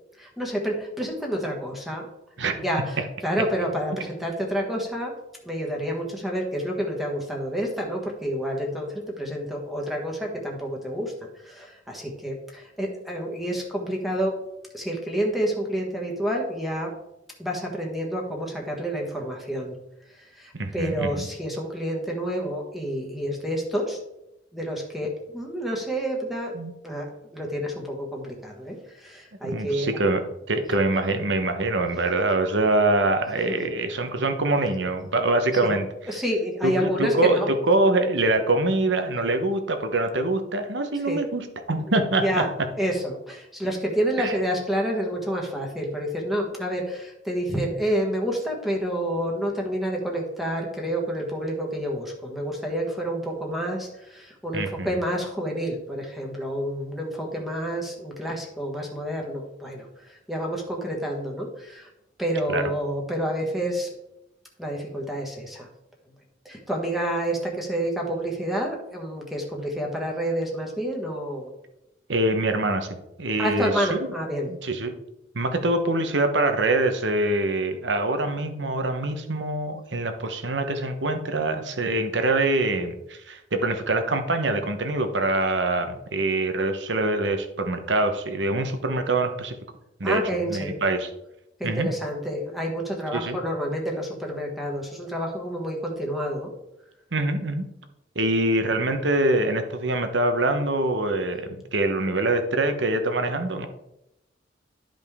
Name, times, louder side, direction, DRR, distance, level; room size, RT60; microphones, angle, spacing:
voice 1, 0.2-2.1 2.5-5.1 5.4-14.4 14.7-16.9 17.4-19.7 20.1-24.0 24.5-26.6 26.8-27.1 27.3-30.0 33.5-33.8 35.6-35.8 36.1-37.5 41.1-41.2 41.9-42.5 42.8-61.9 62.2-63.9 64.6-65.7 66.4-71.5 73.4-74.5 90.0-90.8 91.6-96.5, equal, ahead, -1 dB, 1.3 m, -29 dB
voice 2, 20.5-21.2 26.5-26.7 29.4-35.9 36.6-37.4 37.7-42.4 44.2-44.3 54.5-54.9 62.5-62.6 72.1-74.0 74.5-75.0 75.3-89.5 90.0-90.2 90.5-91.1 91.6-91.9 93.1-93.4 97.1-97.6 98.1-103.7, right 2 dB, 75° right, 7 dB, 1.0 m, -24 dB
11.5 x 5.1 x 3.6 m, 0.88 s
head